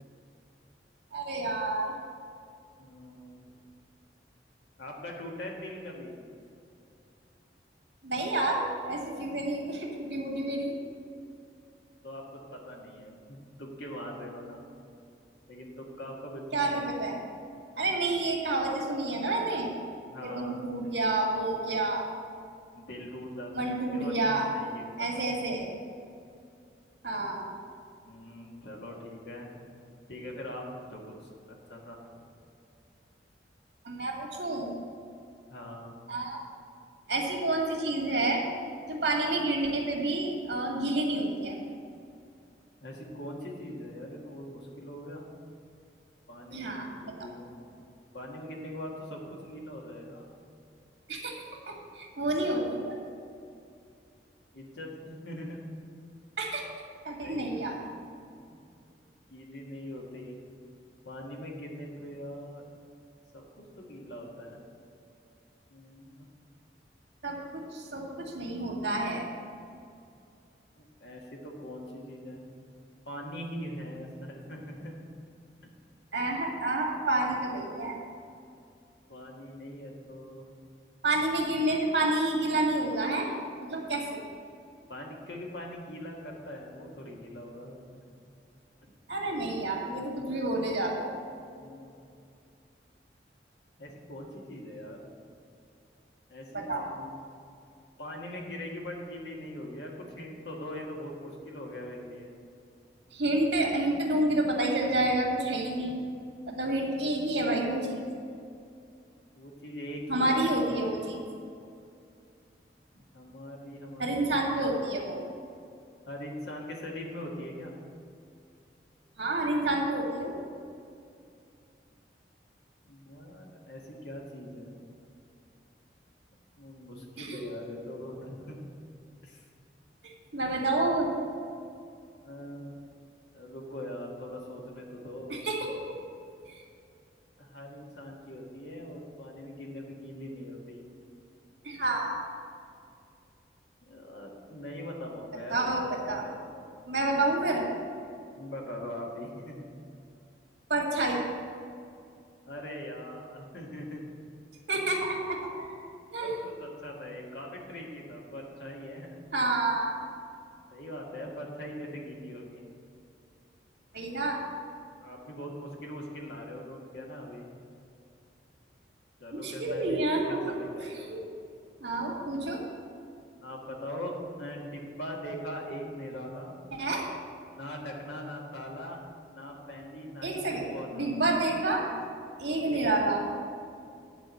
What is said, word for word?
अरे यार। आपका टूटा है दिल कभी? नहीं यार, ऐसी चीजें नहीं टूटी फूटी मेरी। तो आपको पता नहीं है, तुक्के मार रहे हो ना, लेकिन तुक्का आपका बिल्कुल क्या नहीं दिक्कत है? अरे नहीं, ये कहावतें सुनी है ना मैंने, है। कि तुम हाँ, टूट गया, वो क्या, दिल टूटा मन टूट ये वाली गया, नहीं है ये। ऐसे ऐसे। हाँ। हम्म, चलो ठीक है। ठीक है, फिर आप पूछो कुछ अच्छा सा। अब मैं पूछूं। हाँ। आ, ऐसी कौन सी चीज है जो पानी में गिरने पे भी आ, गीली नहीं होती है? ऐसी कौन सी चीज है यार, ये तो बहुत मुश्किल हो गया। पानी में हाँ बताओ। गिरने पानी में गिरने के बाद तो सब कुछ गीला हो जाएगा। वो नहीं हो सकता। इज्जत। अरे नहीं यार। गीली नहीं होती पानी में गिरने पे यार, सब कुछ तो गीला होता है। हम्म, सब कुछ सब कुछ नहीं होता है। ऐसी तो कौन सी चीज है, पानी ही है ऐसा। आह, आह, पानी तो नहीं है। पानी नहीं है तो पानी में गिरने से पानी गीला नहीं होगा है, मतलब कैसे? पानी, क्योंकि पानी गीला करता है, वो थोड़ी गीला होगा। अरे नहीं यार, ये तो कुछ भी बोलने जा रहा है। ऐसी कौन सी चीज है यार, ऐसी बताओ। चीज पानी में गिरेगी बट गीली नहीं होगी यार, कुछ हिंट तो दो, ये तो बहुत मुश्किल हो गया मेरे लिए। हिंट हिंट दूंगी तो पता ही चल जाएगा, कुछ है ही नहीं। मतलब हिंट एक ही है भाई, वो चीज वो चीज एक ही हमारी है। होती है वो चीज। हमारी हर हमारी इंसान की होती है वो। हर इंसान के शरीर में होती है क्या? हाँ, हर इंसान की होती है वो। यार ऐसी क्या चीज है, मुश्किल है यार ये तो बहुत। मैं बताऊँ? अ, रुको यार, थोड़ा सोचने तो दो। हर इंसान की होती है और पानी में गिरने पे गीली नहीं होती। हाँ। यार नहीं बता पाऊंगा यार बताओ मैं। बताओ, मैं बताऊँ फिर। बता दो आप ही। परछाई। अरे यार। ये तो अच्छा था, ये काफी ट्रिकी था, परछाई है। हाँ। सही बात है, परछाई जैसे गीली होगी। वही ना। आप भी बहुत मुश्किल मुश्किल ला रहे हो, नोट किया ना अभी। चलो फिर मुश्किल मैं भी नहीं है। एक अच्छा पूछता हूँ। हाँ पूछो। आप बताओ। अ, डिब्बा देखा एक निराला, है। ना ढकना ना ताला, ना पैनी ना एक किसी को सेकंड, ना। डिब्बा देखा एक निराला।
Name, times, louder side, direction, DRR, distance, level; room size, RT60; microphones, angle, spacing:
voice 1, 1.1-1.9 8.0-10.8 16.5-17.1 17.8-19.7 20.2-22.1 23.5-24.5 25.0-25.7 27.0-27.5 33.8-34.7 36.1-36.4 37.1-38.4 38.9-41.6 46.5-47.1 51.1-53.0 56.4-56.6 57.0-57.8 67.2-69.3 76.1-78.0 81.0-83.3 83.6-84.2 89.1-91.1 96.5-96.9 103.1-106.0 106.5-108.0 110.1-111.2 114.0-115.2 119.2-120.3 127.2-127.4 130.0-131.1 135.3-135.7 141.6-142.2 145.5-146.3 146.9-147.7 150.7-151.3 154.7-155.8 156.1-156.4 159.3-160.1 163.9-164.4 169.3-171.2 171.8-172.6 176.8-177.1 180.2-180.7 180.9-181.9 182.4-183.2, right 2 dB, 85° right, 0 dB, 1.9 m, -29 dB
voice 2, 2.8-3.5 4.8-6.2 12.0-14.6 15.5-17.0 20.1-20.6 22.7-25.2 28.0-29.5 30.1-30.7 30.9-31.2 31.5-32.2 35.5-36.0 42.8-45.3 46.3-47.7 48.1-50.2 54.5-55.6 57.2-57.6 59.3-60.4 61.0-62.7 63.3-64.6 65.7-66.3 70.8-72.4 73.1-74.9 79.1-80.4 84.9-87.8 91.4-91.9 93.8-95.0 96.3-97.2 98.0-102.3 109.4-110.4 113.0-114.2 116.1-117.7 122.8-124.9 126.6-128.7 129.2-129.5 132.2-132.8 133.3-135.4 137.4-140.8 143.8-146.6 148.3-149.7 152.5-154.0 154.7-154.8 156.2-159.3 160.7-162.7 165.0-167.5 169.2-171.2 173.4-176.6 177.5-179.0 179.3-181.1 182.6-182.8, equal, 85° left, -1 dB, 1.7 m, -42 dB
10.0 x 4.6 x 7.8 m, 2.4 s
head